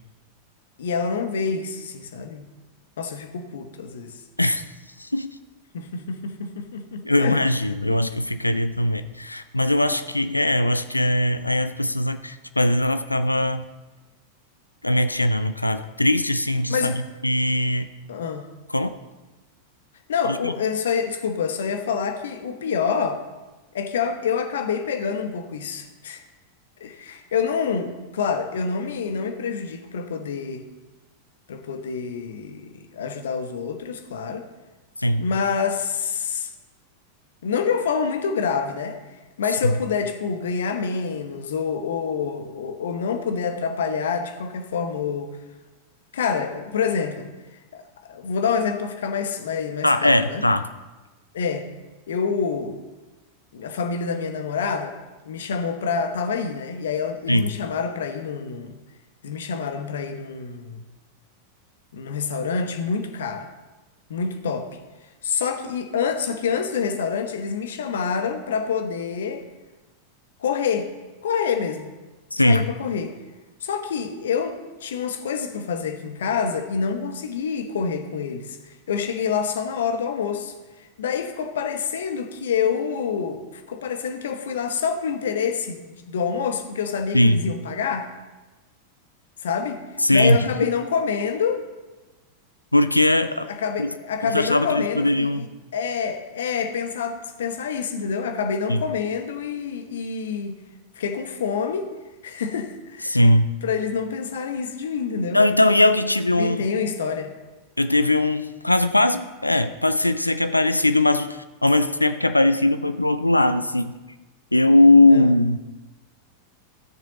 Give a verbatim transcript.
E ela não vê isso, assim, sabe? Nossa, eu fico puto às vezes. Eu imagino, eu acho que eu ficaria também. Mas eu acho que, é, eu acho que é, aí as pessoas, tipo, às vezes ela ficava, a minha tia, né, no caso, triste, assim, de Mas. saber que, Ah. como? Pode Não, o- falar. eu só ia, desculpa, eu só ia falar que o pior é que eu, eu acabei pegando um pouco isso. Eu não, claro, eu não me, não me prejudico para poder, para poder ajudar os outros, claro, Sim, mas não de uma forma muito grave, né? Mas se eu sim, puder, tipo, ganhar menos ou, ou, ou ou não puder atrapalhar de qualquer forma, ou... Cara, por exemplo, vou dar um exemplo para ficar mais, mais, mais Ah, claro, é, né? tá. É, eu. A família da minha namorada me chamou pra. Tava aí, né? E aí ela- eles me Sim, chamaram pra ir num. Eles me chamaram pra ir num, num restaurante muito caro. Muito top. Só que, antes, só que antes do restaurante, eles me chamaram pra poder correr. Correr mesmo. Sair pra sim. correr. Só que eu tinha umas coisas pra fazer aqui em casa e não consegui correr com eles. Eu cheguei lá só na hora do almoço. Daí ficou parecendo que eu. Ficou parecendo que eu fui lá só pro interesse do almoço, porque eu sabia que eles iam Sim, pagar, sabe? Daí eu acabei sim. não comendo, Porque acabei, você acabei não achava que comendo poderiam. e, e- é, é pensar, pensar isso, entendeu? Acabei não Sim, comendo e, e fiquei com fome sim. pra eles não pensarem isso de mim, Não, entendeu? então, e eu que tive Inventei uma um. história. Eu teve um caso quase. É, pode ser dizer que é parecido, mas ao mesmo tempo que é parecido, foi pro outro lado, assim. Eu. Ah,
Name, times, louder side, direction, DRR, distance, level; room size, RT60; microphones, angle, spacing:
voice 1, 0.8-2.5 3.0-4.2 5.7-7.5 7.9-8.0 16.7-17.0 18.1-18.5 20.1-23.2 23.7-26.2 26.8-30.7 31.5-34.5 35.2-36.5 37.4-39.0 39.4-45.3 46.1-47.3 47.7-50.4 51.3-51.7 52.1-52.8 53.5-55.0 55.2-58.7 59.2-60.8 61.9-63.5 64.1-64.7 65.2-69.4 70.4-70.9 71.2-71.9 72.4-73.2 73.6-88.1 89.4-91.6 93.5-95.5 95.7-100.6 101.0-101.9 102.2-103.2 103.6-105.4 106.3-107.3 115.1-115.3, left 6 dB, 60° left, 7 dB, 1.0 m, -27 dB
voice 2, 5.0-5.3 7.0-13.6 14.8-16.9 17.2-17.9 18.7-18.9 20.2-20.5 35.0-35.2 39.6-39.7 49.8-50.7 57.3-57.5 72.3-72.7 87.1-87.4 90.0-90.5 92.7-93.5 93.8-93.9 94.3-95.5 98.7-98.8 103.1-103.5 105.3-106.7 107.8-113.9 114.5-115.6, left 1 dB, 85° left, 11 dB, 0.4 m, -20 dB
16.0 x 6.8 x 3.9 m, 1.2 s
figure-of-eight pair, 90°, 0 cm